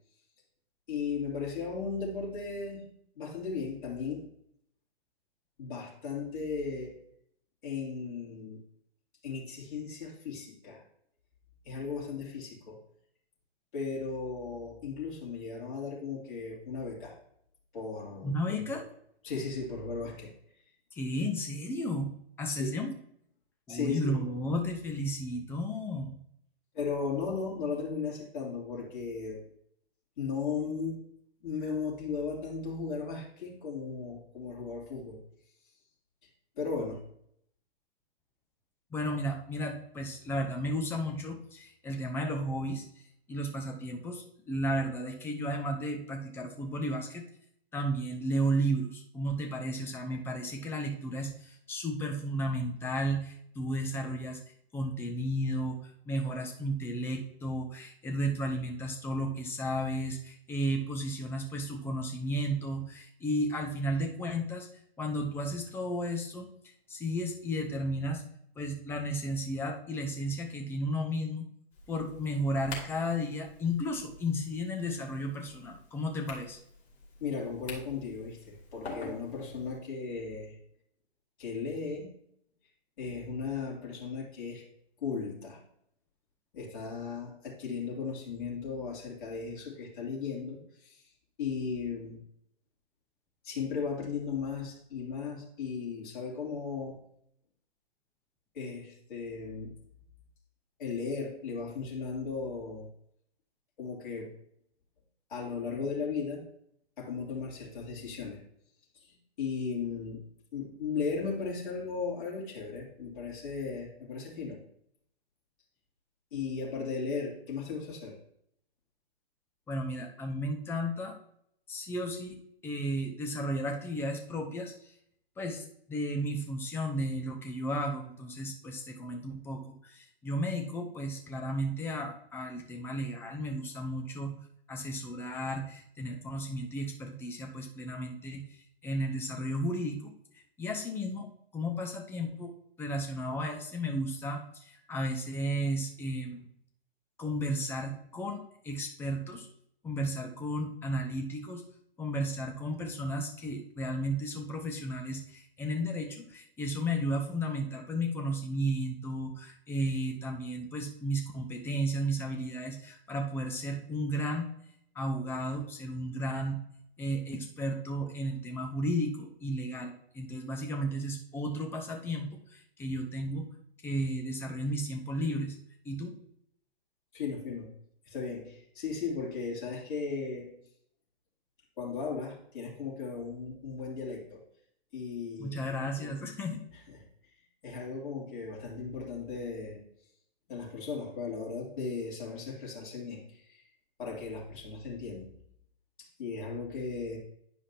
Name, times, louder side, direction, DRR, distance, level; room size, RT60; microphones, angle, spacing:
voice 1, 0.9-2.9 3.1-4.3 5.6-6.9 7.6-8.6 9.2-10.8 11.6-12.8 13.7-17.1 17.7-18.6 19.2-20.3 22.5-22.8 23.7-24.1 26.7-29.4 30.2-31.0 31.4-35.2 36.6-37.0 77.2-80.5 81.4-82.1 83.0-84.6 85.0-85.6 86.5-91.0 91.4-92.2 93.4-97.0 98.5-99.7 100.8-102.9 103.8-104.3 105.3-106.4 107.0-108.4 109.1-110.2 110.5-114.6 116.3-118.1 177.1-177.7 178.1-180.5 181.8-184.4 184.9-185.6 186.0-186.2 186.9-187.0 187.6-189.8 190.5-193.6 194.0-195.3 196.2-197.2, left 5 dB, 50° left, -3 dB, 3.0 m, -36 dB
voice 2, 18.2-18.8 21.0-22.1 22.4-22.9 23.7-26.2 38.9-42.8 43.3-47.3 47.7-54.4 54.7-55.8 56.1-64.7 65.0-66.5 66.9-68.2 68.6-71.5 71.9-76.6 119.7-121.1 121.7-124.7 125.4-134.4 134.7-138.6 138.8-140.1 140.6-141.3 141.5-142.5 142.8-146.4 147.2-149.5 149.8-151.6 152.0-164.5 164.9-166.6 167.0-173.5 173.8-175.5 175.8-176.1 185.4-186.6, equal, 5° left, 2 dB, 0.7 m, -33 dB
sound 1, 71.7-79.8, left 3 dB, 75° left, 2.5 m, -47 dB
9.8 x 5.0 x 2.9 m, 0.70 s
figure-of-eight pair, 130°, 32 cm